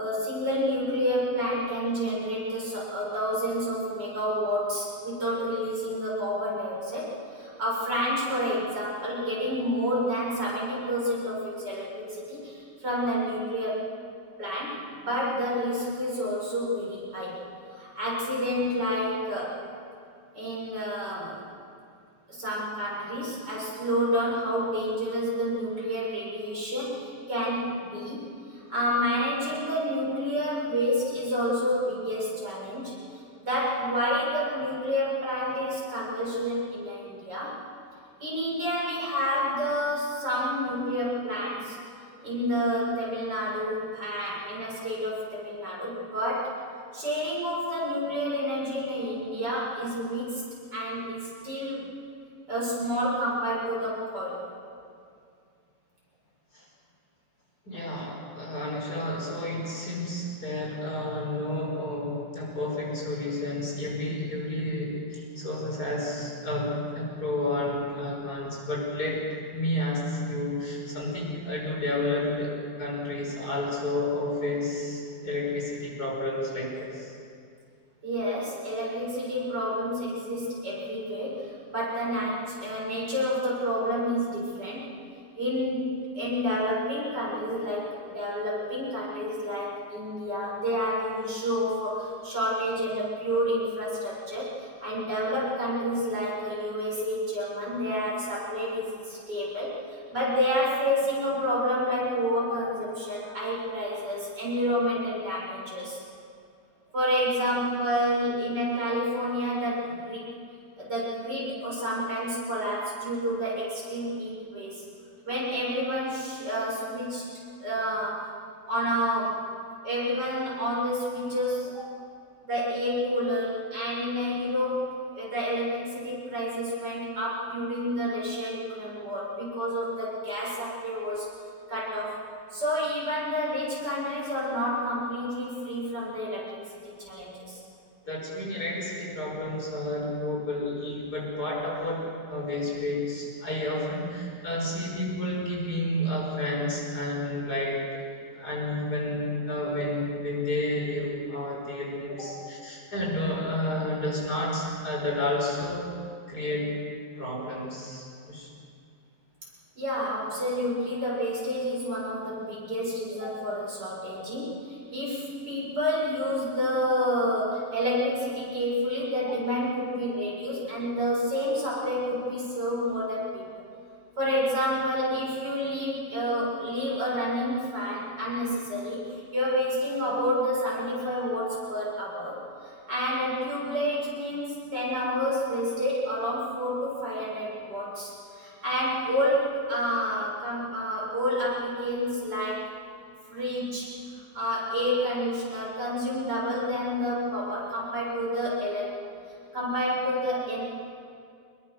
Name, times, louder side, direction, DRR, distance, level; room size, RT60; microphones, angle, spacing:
voice 1, 0.0-13.9 14.4-17.4 17.7-19.6 20.3-21.3 22.3-37.6 38.2-41.8 42.2-46.5 46.9-50.4 50.7-51.9 52.5-54.4 78.0-84.8 85.4-106.0 106.9-110.3 110.8-114.8 115.2-117.3 117.6-118.3 118.7-119.4 119.8-121.8 122.5-124.9 125.1-131.3 131.7-132.2 132.5-137.6 159.8-173.4 174.2-192.6 193.3-193.9 194.3-198.9 199.5-200.6, equal, 70° right, -5 dB, 8.1 m, -29 dB
voice 2, 57.7-69.3 69.5-77.1 103.2-103.4 108.2-108.3 138.1-147.8 148.3-155.9 156.3-156.8 157.2-158.5 163.2-163.3, left 1 dB, 60° left, -3 dB, 6.6 m, -31 dB
26.0 x 21.0 x 6.8 m, 2.4 s
omnidirectional pair, 1.9 m